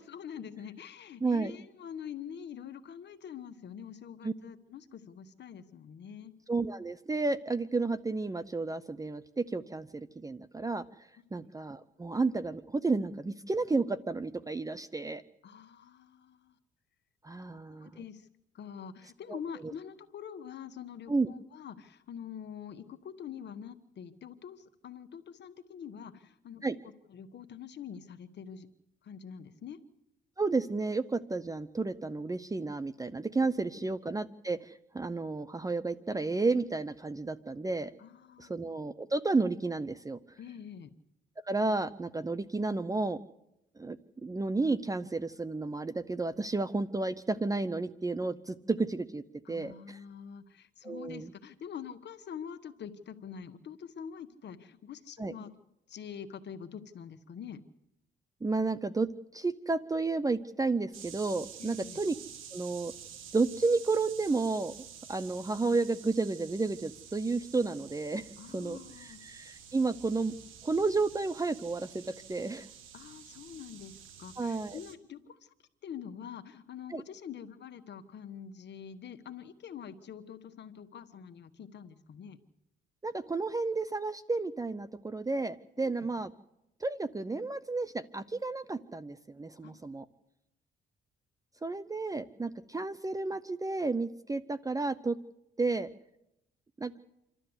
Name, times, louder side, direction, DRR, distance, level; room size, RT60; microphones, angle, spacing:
voice 1, 0.0-6.3 15.4-16.6 17.7-18.3 18.5-26.6 27.1-28.7 29.0-29.8 33.5-33.9 38.0-38.6 40.4-40.9 49.4-55.5 55.9-57.6 61.6-62.0 68.4-69.2 72.9-75.5 75.8-82.4 85.8-85.9 89.6-89.8, left 8 dB, 60° left, 10 dB, 1.4 m, -45 dB
voice 2, 1.2-1.5 4.2-4.3 6.5-10.8 11.3-15.2 17.2-17.9 19.3-19.4 21.1-21.3 26.6-26.8 30.4-37.9 38.4-40.2 41.5-43.2 43.8-50.0 50.8-51.3 55.2-55.3 58.4-62.1 62.5-62.9 63.3-64.8 65.1-68.3 68.5-68.8 69.2-70.3 70.6-72.7 74.4-74.8 76.9-77.0 83.0-86.3 86.8-90.0 91.6-95.2 95.6-95.9 96.8-97.0, right 3 dB, 15° right, 15 dB, 0.7 m, -32 dB
sound 1, 60.9-75.0, right 8 dB, 85° right, 1.7 m, -50 dB
27.5 x 12.5 x 8.0 m, 0.86 s
cardioid pair, 90°, 20 cm